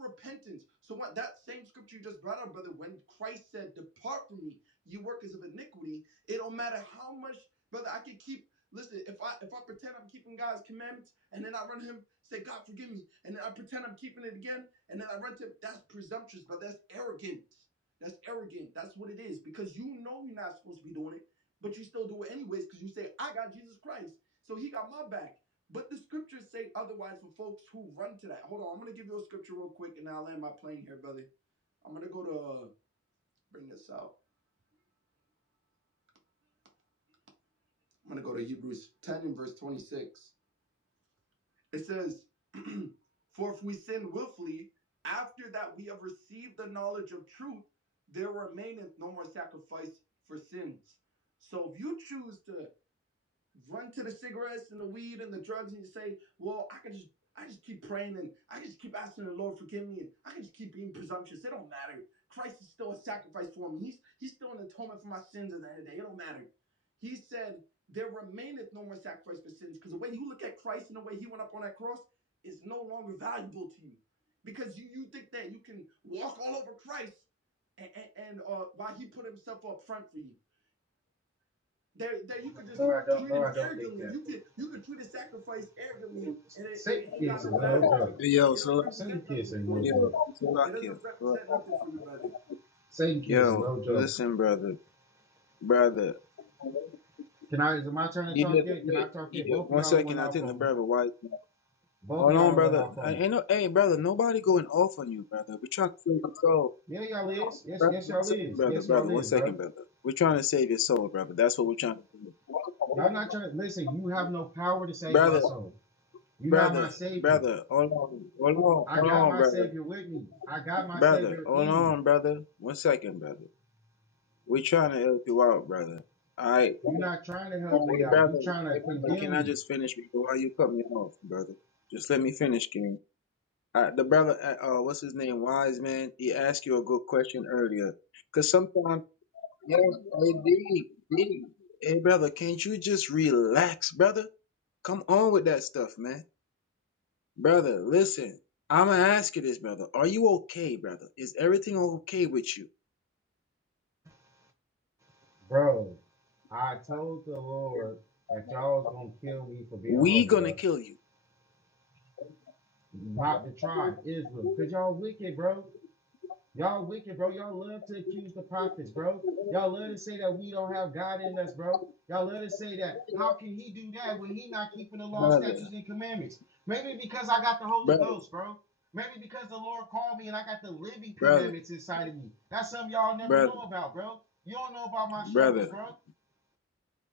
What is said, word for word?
repentance. So what that same scripture you just brought up, brother, when Christ said, depart from me, you workers of iniquity, it don't matter how much, brother, I can keep, listen, if I if I pretend I'm keeping God's commandments, and then I run to him, say, God, forgive me, and then I pretend I'm keeping it again, and then I run to him, that's presumptuous, but that's arrogant. That's arrogant. That's what it is, because you know you're not supposed to be doing it, but you still do it anyways, because you say, I got Jesus Christ, so he got my back. But the scriptures say otherwise for folks who run to that. Hold on, I'm going to give you a scripture real quick, and I'll land my plane here, brother. I'm going to go to, uh, bring this out. I'm going to go to Hebrews ten and verse twenty-six. It says, for if we sin willfully, after that we have received the knowledge of truth, there remaineth no more sacrifice for sins. So if you choose to run to the cigarettes and the weed and the drugs, and you say, well, I can just I just keep praying, and I just keep asking the Lord forgive me, and I can just keep being presumptuous. It don't matter. Christ is still a sacrifice for me. He's he's still an atonement for my sins at the end of the day. It don't matter. He said, there remaineth no more sacrifice for sins, because the way you look at Christ and the way he went up on that cross is no longer valuable to you. Because you, you think that you can walk all over Christ and, and, and uh, while he put himself up front for you. There, there you could just no, treat no, it arrogantly. You could, you could treat a sacrifice arrogantly, and it, it ain't got no value. Yo, so same case, yo, so like you. Same case, yo, listen, brother, brother. Can I? Is it my turn to talk? Yeah, Can I talk? Yeah, one second, I think the brother. Why? Hold on, brother. I ain't no. Hey, brother. Nobody going off on you, brother. We're trying to save your soul. Yeah, y'all is. Yes, brother, yes, y'all is. Brother, yes, brother. One is, second, brother. brother. We're trying to save your soul, brother. That's what we're trying to do. I'm not trying to listen. You have no power to save brother, your soul. You brother, got my savior. Brother, hold on, hold on, I got on, my brother. savior with me. I got my brother, savior. Hold on, me. brother. One second, brother. We're trying to help you out, brother. All right. You're not trying to help me out. You're trying to condemn Can I just finish before you cut me off, brother? Just let me finish, King. Uh, the brother, uh, what's his name, Wise Man, he asked you a good question earlier. Because sometimes, yeah, hey, D, D, hey, brother, can't you just relax, brother? Come on with that stuff, man. Brother, listen, I'm going to ask you this, brother. Are you okay, brother? Is everything okay with you? Bro, I told the Lord that y'all was going to kill me for being We going to kill you. Not the tribe, Israel. Because y'all wicked, bro. Y'all wicked, bro. Y'all love to accuse the prophets, bro. Y'all love to say that we don't have God in us, bro. Y'all love to say that. How can he do that when he not keeping the law, statutes, and commandments? Maybe because I got the Holy brother. Ghost, bro. Maybe because the Lord called me and I got the living commandments brother. inside of me. That's something y'all never brother. know about, bro. You don't know about my struggles, bro.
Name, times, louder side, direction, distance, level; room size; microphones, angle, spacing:
voice 1, 0.0-4.5 4.9-6.0 6.3-7.4 7.7-8.4 8.7-11.0 11.3-12.0 12.3-17.4 18.0-21.2 21.6-24.1 24.5-25.3 25.7-31.2 31.8-32.7 33.5-34.1 38.0-40.3 41.7-42.2 42.5-42.9 43.3-44.6 45.0-47.6 48.1-49.9 50.3-50.8 51.4-52.7 53.5-57.1 57.3-62.0 62.3-66.4 67.0-67.6 67.9-72.0 72.4-74.0 74.4-77.1 77.8-80.3 81.9-82.8 83.1-86.3 86.5-88.1 88.5-89.9 90.6-92.3, right 2 dB, 85° right, 1.2 m, -41 dB
voice 2, 82.7-84.1 86.1-86.3 86.8-88.1 88.9-90.1 92.9-94.1 97.5-100.7 102.0-103.2 106.9-109.5 112.9-115.7 116.4-117.4 118.9-121.9 126.8-129.5 154.1-154.2 155.4-156.0 156.5-158.0 158.3-160.5 162.9-165.7 166.5-169.2 169.5-171.8 172.1-176.4 176.7-178.6 178.9-184.2 184.5-185.9, right 1 dB, 15° right, 0.7 m, -34 dB
voice 3, 87.2-88.9 89.7-90.9 91.2-91.8 92.2-92.3 93.3-94.8 95.6-96.1 96.6-96.9 98.3-99.0 99.3-101.1 102.2-106.7 107.8-108.2 108.5-109.7 110.0-113.1 113.8-113.9 115.1-115.5 116.5-116.9 117.2-119.7 120.9-123.4 124.5-126.0 126.4-127.1 127.7-131.5 131.9-133.0 133.7-137.9 138.3-139.0 139.6-140.8 141.1-141.5 141.8-144.3 144.8-146.2 147.4-148.4 148.7-152.7 157.7-157.8 158.3-158.6 159.9-160.9 162.2-162.3 163.8-163.9 164.4-164.7 168.6-168.7 169.2-169.5 172.9-173.3 175.2-175.7 177.8-178.2 181.2-181.5 183.2-183.5 185.3-185.7, left 7 dB, 85° left, 0.3 m, -26 dB
3.8 x 2.2 x 3.4 m
head